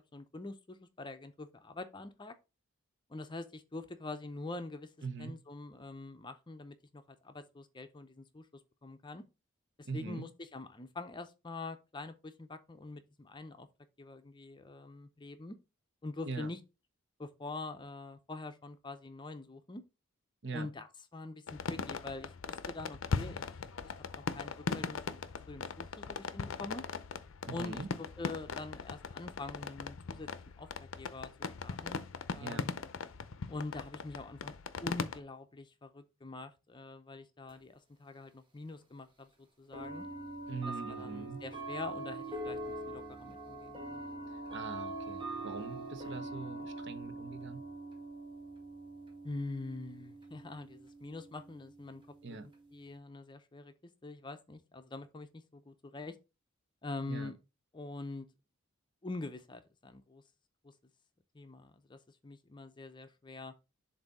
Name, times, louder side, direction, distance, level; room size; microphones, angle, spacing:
voice 1, 0.0-2.3 3.1-4.9 5.2-9.2 9.8-13.7 14.0-15.6 16.0-16.6 17.2-19.8 20.5-20.9 21.1-23.4 23.8-25.2 25.5-26.8 27.5-30.3 30.6-32.0 32.3-32.7 33.5-40.1 40.7-44.0 49.2-52.0 52.3-52.4 52.7-53.7 54.0-56.2 56.8-57.4 57.7-58.3 59.0-60.2 60.6-60.7 61.3-63.5, left 2 dB, 20° left, 0.5 m, -45 dB
voice 2, 5.0-5.4 9.8-10.3 16.2-16.5 20.4-20.7 27.4-27.9 32.4-32.7 40.5-41.4 44.3-47.6 52.2-52.5 57.1-57.3, right 4 dB, 55° right, 0.8 m, -42 dB
sound 1, 21.5-35.2, left 5 dB, 70° left, 0.6 m, -39 dB
sound 2, 37.5-37.6 38.7-38.8 39.7-53.0, right 2 dB, 25° right, 1.7 m, -43 dB
7.2 x 2.7 x 5.3 m
head